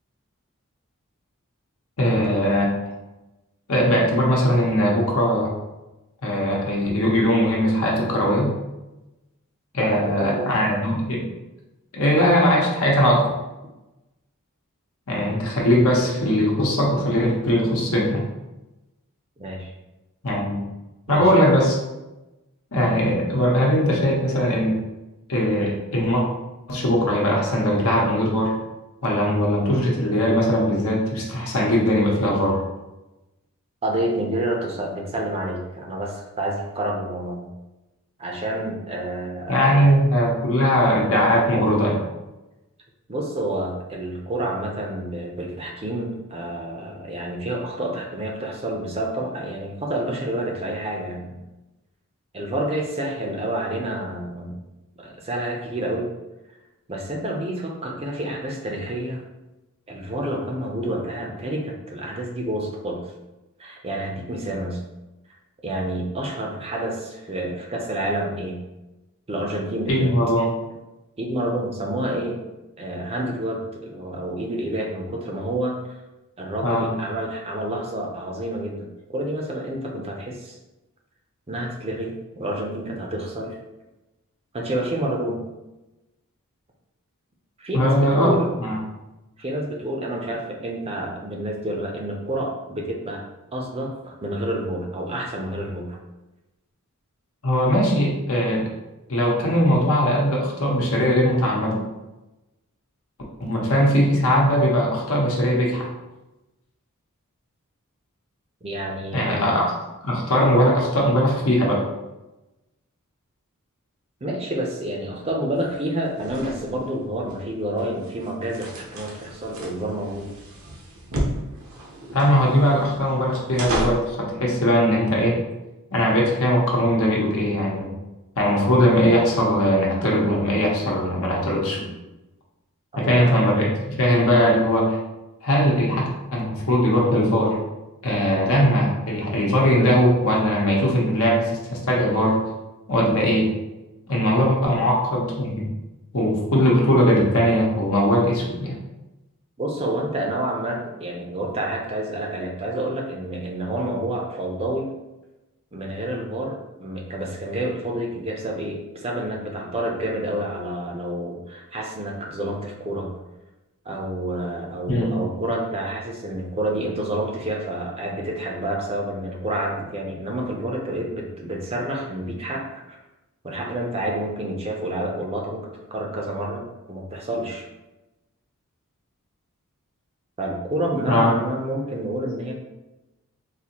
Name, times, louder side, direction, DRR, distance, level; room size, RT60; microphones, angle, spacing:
voice 1, 2.0-2.7 3.7-5.5 6.2-8.5 9.7-11.2 11.9-13.3 15.1-18.2 20.2-20.6 21.1-21.8 22.7-24.8 25.3-26.2 26.7-28.5 29.0-32.6 39.5-42.0 69.9-70.5 76.6-76.9 87.7-88.8 97.4-98.7 99.1-101.8 103.4-105.9 109.1-109.6 110.0-111.8 122.1-125.4 125.9-127.9 128.4-131.9 133.0-133.7 134.0-135.0 135.4-137.6 138.0-142.4 142.9-143.5 144.1-145.6 146.1-148.8 164.9-165.2 181.0-181.3, equal, 70° left, -2 dB, 1.0 m, -20 dB
voice 2, 9.8-10.5 19.4-19.7 21.1-21.5 33.8-37.5 38.2-39.9 43.1-51.4 52.3-54.6 55.0-56.1 56.9-59.2 59.9-63.0 63.6-64.8 65.6-68.6 69.3-70.1 71.2-72.4 72.8-76.0 76.4-80.6 81.5-83.6 84.5-85.4 87.6-88.5 89.4-93.2 93.5-96.0 108.6-109.5 114.2-120.3 133.0-133.4 144.3-144.5 149.6-154.9 155.7-163.1 163.9-173.0 173.4-177.7 180.4-182.5, right 1 dB, 30° right, 0 dB, 0.6 m, -28 dB
sound 1, 115.6-124.1, right 1 dB, 70° right, 0.8 m, -33 dB
4.1 x 2.6 x 2.9 m, 1.0 s
head